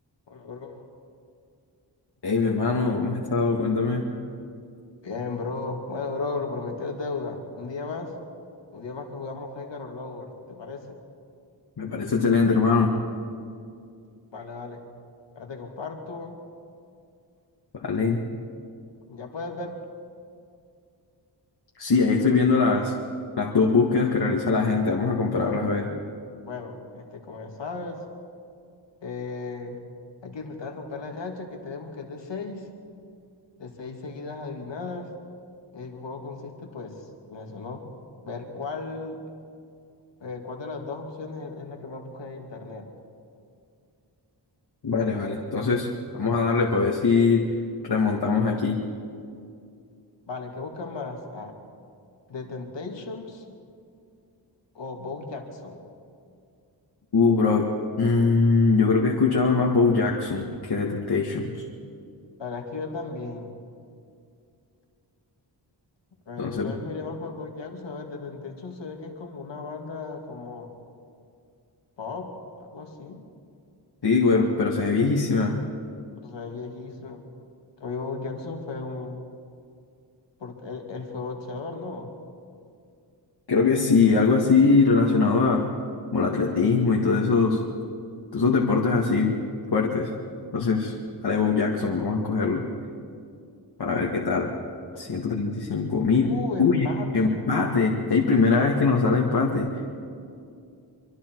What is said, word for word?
Hey, mi hermano, ¿cómo has estado? Cuéntame. Bien, bro. Bueno, bro, lo prometido es deuda. Un día más, un día más que jugamos Hackers or Lovers, ¿te parece? Me parece excelente, hermano. Vale, vale. Ahora te comparto. Vale. Ya puedes ver. Sí, ahí estoy viendo las, las dos búsquedas que realiza la gente. Vamos a compararlas a ver. Bueno, este, como ya sabes, eh, hay que intentar romper la racha que tenemos que es de seis, de seis seguidas adivinadas. El juego consiste, pues, en eso, ¿no? Ver cuál, eh, cuál de las dos opciones es es la que más busca en internet. Vale, vale. Entonces, vamos a darle para ver si remontamos aquí. Vale, ¿qué buscan más? Ah, The Temptations o Bo Jackson. Uh, bro. Mm, yo creo que he escuchado más Bo Jackson que The Temptations. La verdad es que yo también. Eh, yo Entonces, también me llamo por Bo Jackson. A ver, The Temptations se ve que es como una banda como pop, algo así. sí, güey, pero se ve viejísima. O sea, viejísimo. A mí Bo Jackson fue un. Porque él, él fue boxeador, ¿no? Creo que sí, algo así relacionado a como el atletismo y todos esos, todos esos deportes así fuertes. Entonces, a Bo Jackson, vamos a cogerlo para ver qué tal. ciento treinta y cinco mil. Uh, Uy, empate. empate. Es primera vez que nos sale empate.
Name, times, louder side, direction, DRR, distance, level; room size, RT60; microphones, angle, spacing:
voice 1, 0.3-0.9 5.0-8.1 8.7-11.0 14.3-14.8 15.4-16.4 19.1-19.8 26.5-28.0 29.0-29.8 30.2-32.7 33.6-35.1 35.7-37.8 38.2-39.2 40.2-42.9 50.3-51.5 52.3-53.4 54.7-55.8 62.4-63.5 66.3-70.7 72.0-72.3 72.6-73.2 76.2-77.2 77.8-79.2 80.4-82.1 94.9-95.0 96.2-97.5, left 4 dB, 75° left, 2 dB, 2.6 m, -35 dB
voice 2, 2.2-4.1 11.8-12.9 17.7-18.2 21.8-22.9 23.4-25.9 44.8-45.9 46.1-47.5 47.8-48.8 57.1-57.7 58.0-61.5 66.4-66.7 74.0-75.5 83.5-85.7 86.1-87.6 88.3-89.3 89.7-90.1 90.5-90.9 91.2-92.6 93.8-94.5 95.0-96.3 96.6-96.9 97.1-99.7, left 4 dB, 60° left, -1 dB, 2.0 m, -22 dB
25.0 x 24.5 x 4.7 m, 2.4 s
wide cardioid pair, 90°, 44 cm